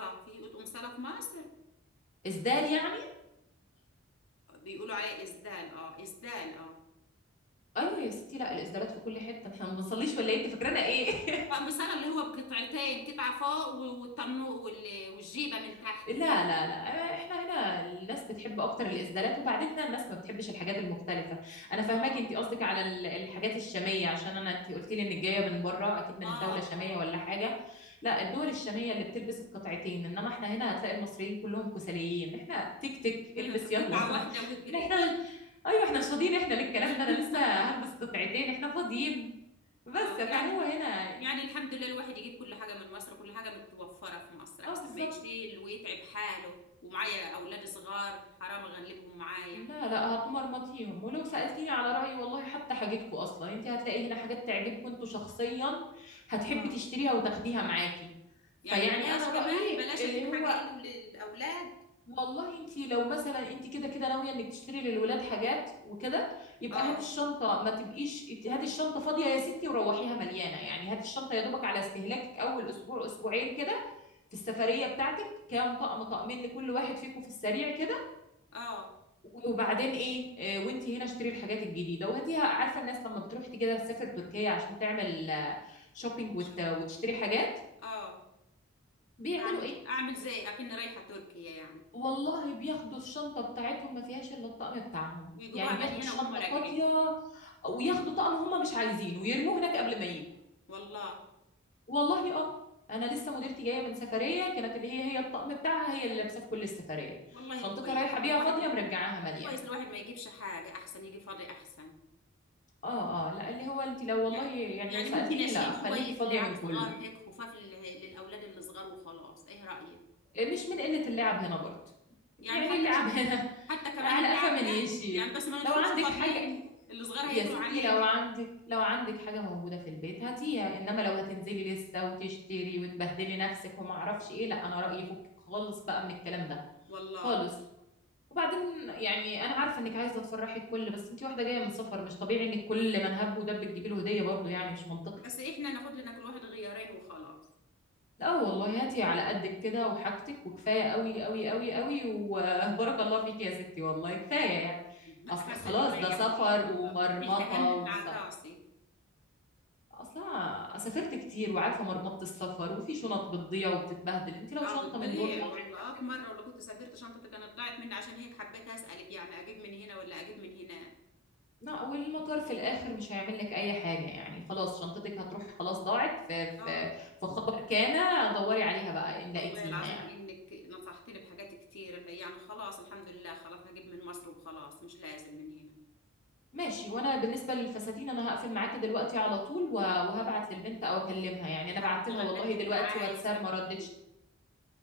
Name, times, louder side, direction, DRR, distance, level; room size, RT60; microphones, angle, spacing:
voice 1, 0.0-1.5 4.5-6.8 11.5-16.4 22.0-22.3 26.2-27.1 33.3-34.9 36.8-37.4 39.9-40.6 41.1-46.6 46.8-49.7 56.5-56.8 58.6-61.7 66.7-67.1 78.5-78.9 86.4-86.6 87.8-88.2 89.4-91.8 95.3-96.8 100.7-101.2 107.3-108.6 109.4-112.0 114.3-114.5 114.9-120.0 122.4-123.0 123.7-124.8 125.1-126.6 126.9-128.2 136.9-137.3 145.2-147.4 155.1-156.9 157.2-158.6 164.6-170.9 176.6-176.9 179.4-185.7 191.7-192.4 192.7-193.9, left 3 dB, 90° left, 1 dB, 1.0 m, -39 dB
voice 2, 2.2-3.1 7.7-11.4 16.1-34.2 34.7-39.3 39.9-41.2 44.6-45.1 49.5-58.1 58.7-60.6 62.1-73.8 74.3-78.0 79.3-87.5 89.2-89.7 91.9-96.2 96.5-100.2 101.9-102.5 102.9-109.5 112.8-116.9 120.3-121.7 122.5-123.7 124.0-125.2 125.6-126.4 127.3-135.1 135.5-136.6 137.2-137.5 138.3-145.1 148.2-158.1 160.0-165.6 171.6-180.0 186.5-193.9, left 2 dB, 35° left, -1 dB, 1.2 m, -33 dB
10.5 x 5.8 x 2.5 m, 0.82 s
head